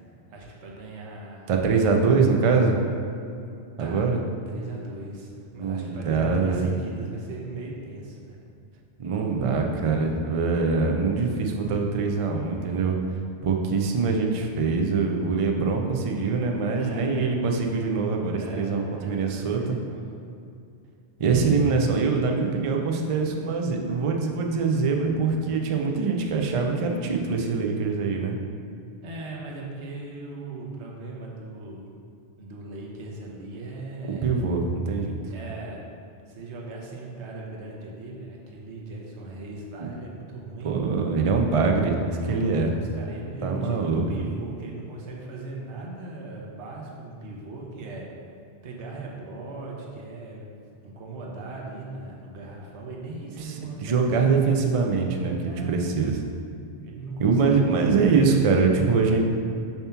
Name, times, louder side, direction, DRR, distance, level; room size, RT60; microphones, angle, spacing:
voice 1, 0.3-1.5 3.8-4.1 4.5-8.4 12.6-13.1 16.7-17.2 18.4-20.1 21.4-21.5 29.0-31.9 32.4-34.3 35.3-35.8 36.3-40.7 42.2-48.1 48.6-50.5 50.8-54.6 55.4-55.8 56.8-57.6, right 2 dB, 75° right, -2 dB, 1.1 m, -38 dB
voice 2, 1.5-2.7 3.8-4.2 5.6-6.7 9.0-13.0 13.4-19.8 21.2-28.4 34.2-35.2 40.6-42.8 43.4-44.0 53.4-53.6 53.8-55.4 55.6-56.1 57.2-59.2, right 4 dB, 40° right, 2 dB, 0.5 m, -23 dB
6.9 x 2.9 x 5.7 m, 2.5 s
omnidirectional pair, 1.2 m